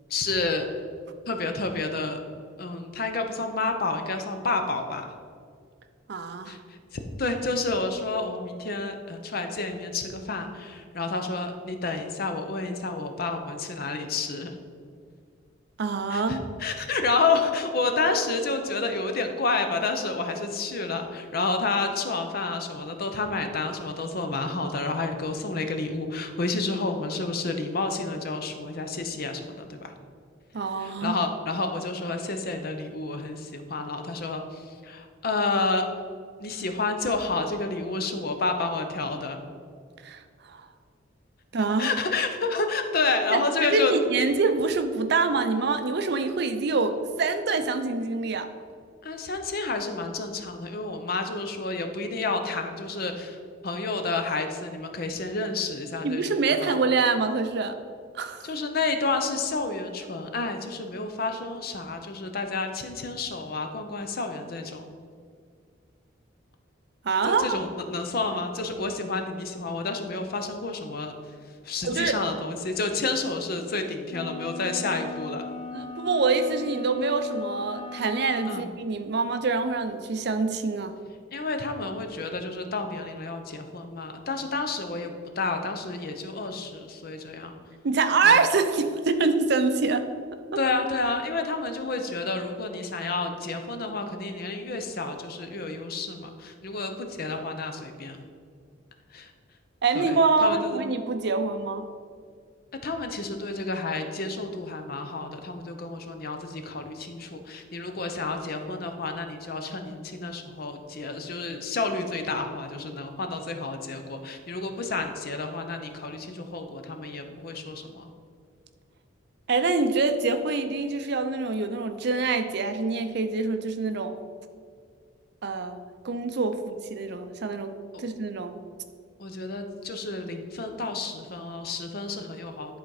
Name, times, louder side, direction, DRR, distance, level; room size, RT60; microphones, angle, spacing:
voice 1, 0.1-0.7 1.3-2.2 2.6-5.1 6.5-14.5 16.1-29.9 30.8-35.9 36.4-39.4 41.8-43.9 49.0-53.4 53.6-56.8 58.4-64.8 67.2-71.1 71.6-75.5 78.5-78.7 81.3-87.5 88.2-88.4 90.6-98.2 99.1-99.3 99.9-100.9 102.8-118.1 127.9-128.0 129.2-132.8, left 3 dB, 50° left, 6 dB, 0.7 m, -30 dB
voice 2, 6.1-6.6 15.8-16.4 30.5-31.2 40.0-40.2 40.5-40.7 41.5-41.9 43.3-43.4 43.7-48.5 56.0-57.8 58.1-58.5 67.0-67.6 71.8-72.2 75.7-80.9 87.8-90.1 90.5-90.6 99.8-101.9 119.5-124.2 125.4-127.7 128.0-128.6, right 4 dB, 60° right, 9 dB, 0.5 m, -25 dB
sound 1, 74.1-78.7, left 3 dB, 30° left, 0.4 m, -39 dB
10.5 x 4.1 x 4.8 m, 2.1 s
head